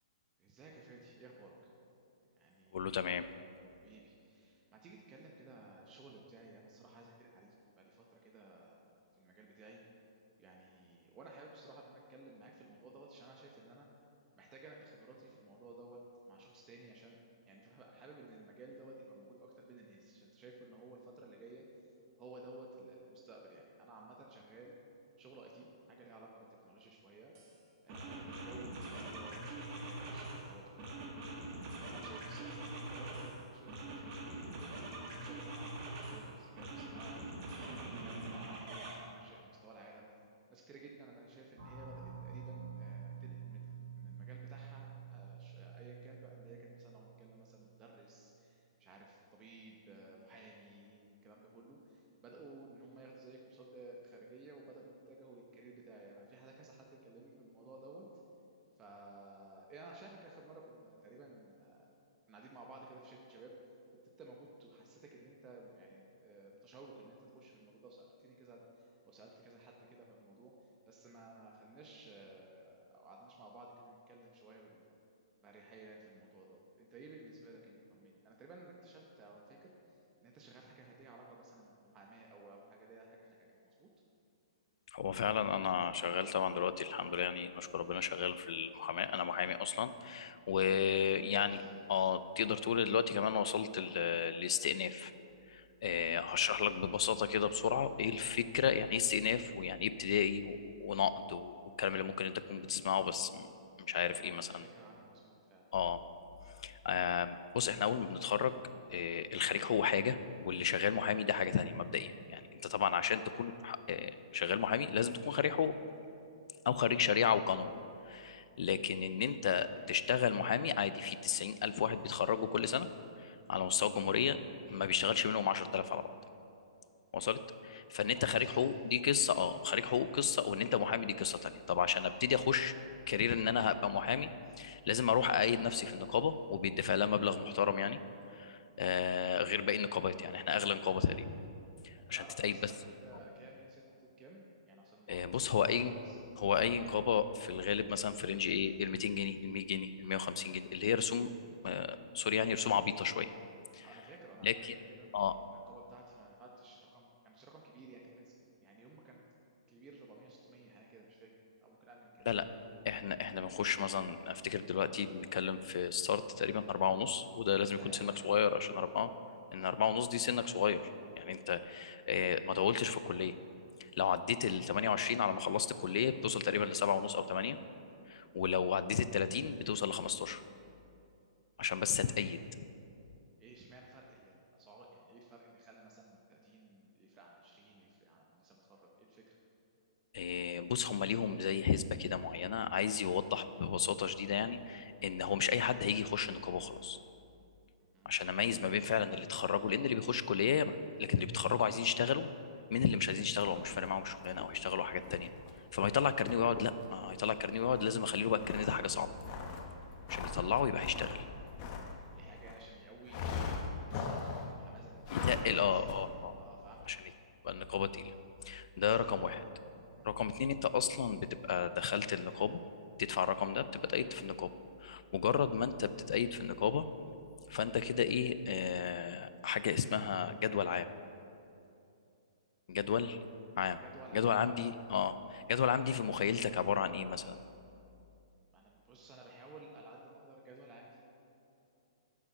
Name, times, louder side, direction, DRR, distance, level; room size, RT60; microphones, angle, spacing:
voice 1, 0.4-1.7 2.3-3.3 3.8-9.8 10.4-13.9 14.4-16.0 16.3-17.2 17.5-21.7 22.2-24.7 25.2-27.3 27.8-31.4 31.9-34.7 35.0-37.3 37.8-40.1 40.5-58.1 58.8-61.9 62.3-63.5 64.2-74.9 75.4-83.9 90.6-90.9 91.3-91.7 104.1-105.7 116.7-116.9 128.0-128.6 141.9-144.4 144.7-146.2 153.8-159.2 159.7-161.3 161.6-162.3 167.7-168.1 182.0-182.1 183.4-189.4 197.9-198.2 212.1-213.7 214.1-215.9 216.4-216.9 218.7-219.4 219.9-220.2 233.8-234.6 238.5-241.0, right 2 dB, 20° right, -1 dB, 0.9 m, -55 dB
voice 2, 2.7-3.3 84.9-91.6 91.9-95.1 95.5-103.5 103.8-104.6 105.7-106.0 106.6-108.5 108.9-115.8 116.7-117.7 118.1-122.9 123.2-124.4 124.7-126.1 127.1-132.7 133.1-134.3 134.6-138.0 138.3-141.2 141.8-142.7 145.1-145.9 146.4-151.3 151.6-153.3 153.7-153.9 154.4-154.8 155.1-155.3 162.3-162.5 162.8-169.1 169.5-170.9 171.2-173.4 173.9-177.6 178.1-180.4 181.6-182.4 190.1-197.0 198.1-202.3 202.7-205.3 205.7-209.1 210.1-211.3 215.1-216.4 216.9-217.0 217.4-218.1 218.5-219.4 220.0-222.6 223.0-224.5 224.8-226.9 227.5-230.9 232.7-233.2 233.6-233.8 234.1-237.4, left 8 dB, 65° left, 14 dB, 0.4 m, -32 dB
sound 1, 27.3-27.5 27.9-30.4 30.8-33.3 33.7-36.2 36.6-38.9, right 2 dB, 35° right, 1.7 m, -44 dB
Deep Bell A Sharp, 41.6-47.9, right 7 dB, 90° right, 2.5 m, -49 dB
sound 2, 203.4-212.6 213.1-214.5 215.0-215.5 215.8-215.9, left 5 dB, 35° left, 0.9 m, -42 dB
9.7 x 7.2 x 5.6 m, 2.6 s
hypercardioid pair, 155°, 3 cm